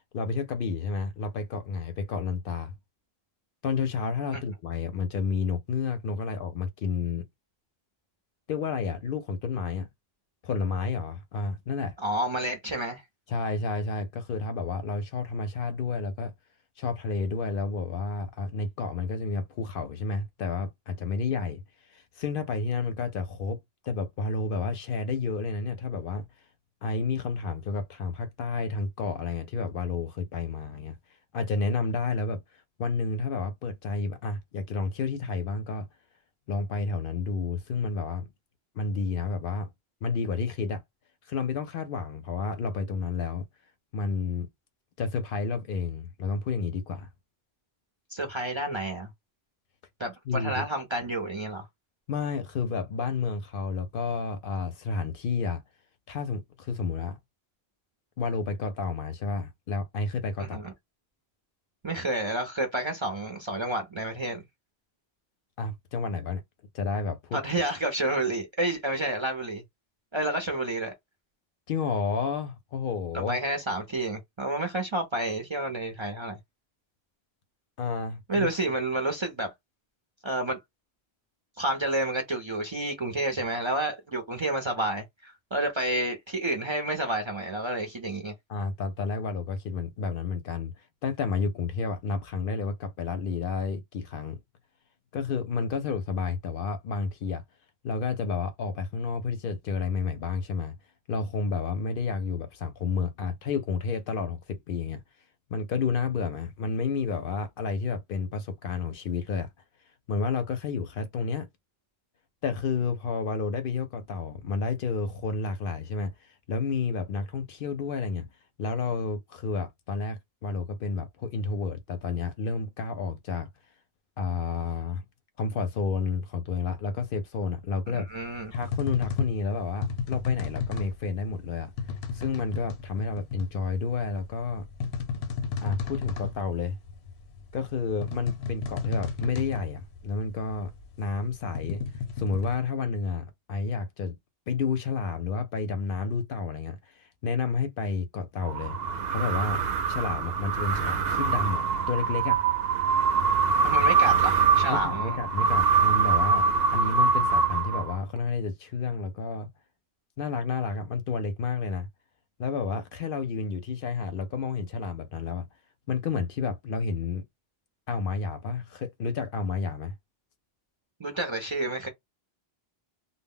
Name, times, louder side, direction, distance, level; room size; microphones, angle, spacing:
voice 1, 0.1-2.7 3.6-7.3 8.5-9.9 10.4-11.9 13.3-16.3 16.8-21.6 21.9-23.6 23.8-26.3 26.8-31.0 31.3-32.4 32.8-35.9 36.5-38.3 38.8-39.7 40.0-40.8 41.3-43.5 43.9-44.5 45.0-47.1 50.3-50.6 52.1-55.6 56.1-57.2 58.2-60.6 65.6-66.4 66.7-67.4 71.7-73.4 77.8-78.5 88.5-90.7 91.0-94.4 95.1-97.4 97.8-100.8 101.1-105.0 105.5-109.5 110.1-111.5 112.4-118.3 118.6-123.5 124.2-125.0 125.4-128.1 128.5-131.7 132.1-134.7 135.6-136.8 137.5-140.7 141.0-141.8 142.2-144.2 144.5-148.8 149.1-149.6 149.9-152.4 154.7-159.5 160.2-161.9 162.4-165.5 165.9-167.3 167.9-169.9, left 5 dB, 65° left, 0.7 m, -30 dB
voice 2, 12.0-13.0 48.1-49.1 50.0-51.7 60.4-60.7 61.8-64.4 67.3-69.6 70.1-70.9 73.1-76.4 78.3-79.5 80.2-80.6 81.6-88.3 127.9-128.5 153.6-155.2 171.0-171.9, right 1 dB, 35° right, 0.5 m, -30 dB
sound 1, 128.1-142.6, left 5 dB, 90° left, 0.9 m, -33 dB
sound 2, 148.4-158.2, right 5 dB, 70° right, 0.8 m, -24 dB
2.1 x 2.1 x 3.5 m
omnidirectional pair, 1.1 m